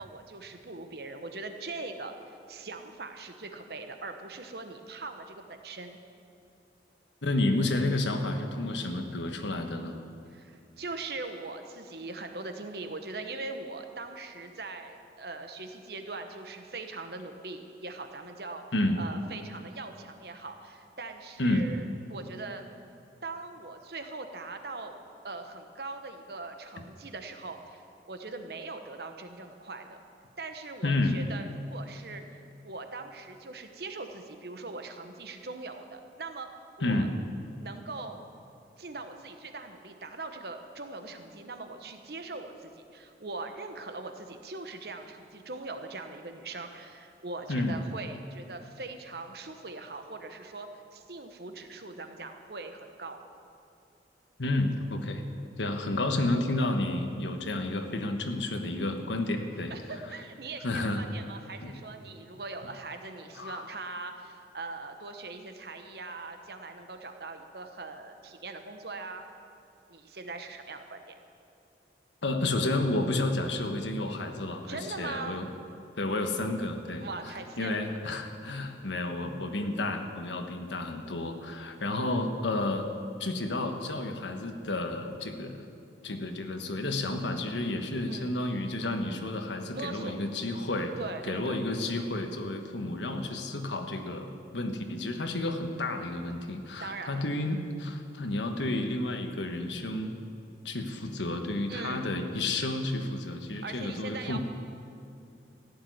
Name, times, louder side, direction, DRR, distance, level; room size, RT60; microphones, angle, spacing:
voice 1, 0.0-6.0 10.3-18.6 19.0-21.8 22.1-22.6 23.2-25.0 25.2-30.0 30.4-37.1 37.6-38.2 38.8-53.2 59.7-69.2 69.9-71.2 74.7-75.4 77.0-78.0 88.1-88.4 89.7-90.2 91.0-91.6 96.8-97.2 101.7-102.2 103.5-104.4, right 3 dB, 60° right, 6 dB, 1.1 m, -41 dB
voice 2, 7.2-10.0 18.7-19.0 21.4-21.7 30.8-31.2 36.8-37.1 47.5-47.8 54.4-55.2 55.6-59.7 60.6-61.0 61.6-61.7 63.4-63.6 72.2-75.5 76.0-77.1 77.6-82.9 83.2-85.6 86.0-91.0 91.2-94.3 94.5-100.2 100.6-104.4, left 2 dB, 85° left, 6 dB, 1.3 m, -31 dB
15.0 x 7.1 x 9.4 m, 2.6 s
head